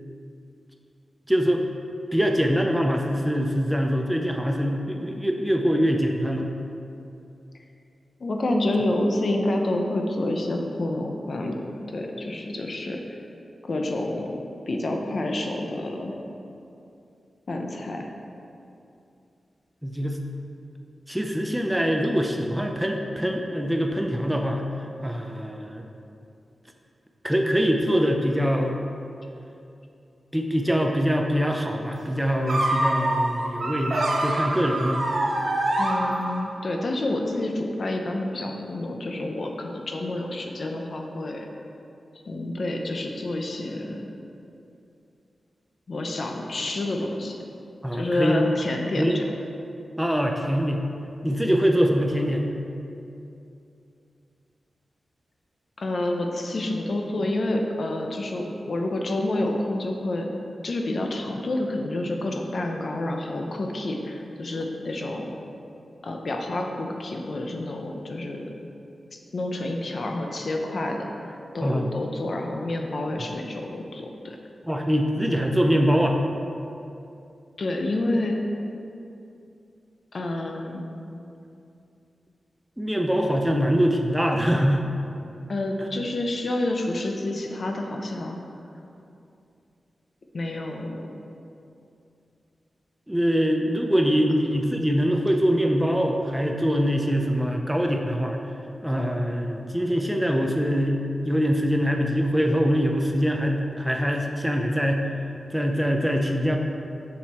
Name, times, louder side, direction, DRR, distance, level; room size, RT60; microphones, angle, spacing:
voice 1, 1.3-1.6 2.1-6.5 19.8-20.2 21.1-24.6 25.0-25.9 27.2-28.8 30.3-35.1 47.8-48.4 49.0-49.2 50.0-50.8 51.2-52.5 71.6-71.9 74.7-76.2 82.8-84.8 93.1-98.4 98.8-101.0 101.3-105.1 105.5-106.6, equal, 5° right, 2 dB, 0.6 m, -23 dB
voice 2, 8.2-11.6 11.9-13.0 13.6-14.3 14.7-16.1 17.5-18.1 35.8-41.5 42.2-44.1 45.9-47.5 47.9-49.2 55.8-60.3 60.6-65.4 66.0-68.5 69.1-74.4 77.6-78.4 80.1-80.9 85.5-88.4 90.3-91.0, left 1 dB, 55° left, 2 dB, 0.8 m, -28 dB
sound 1, 32.5-36.6, right 1 dB, 60° right, 1.1 m, -25 dB
7.4 x 6.6 x 4.3 m, 2.7 s
wide cardioid pair, 115°, 0 cm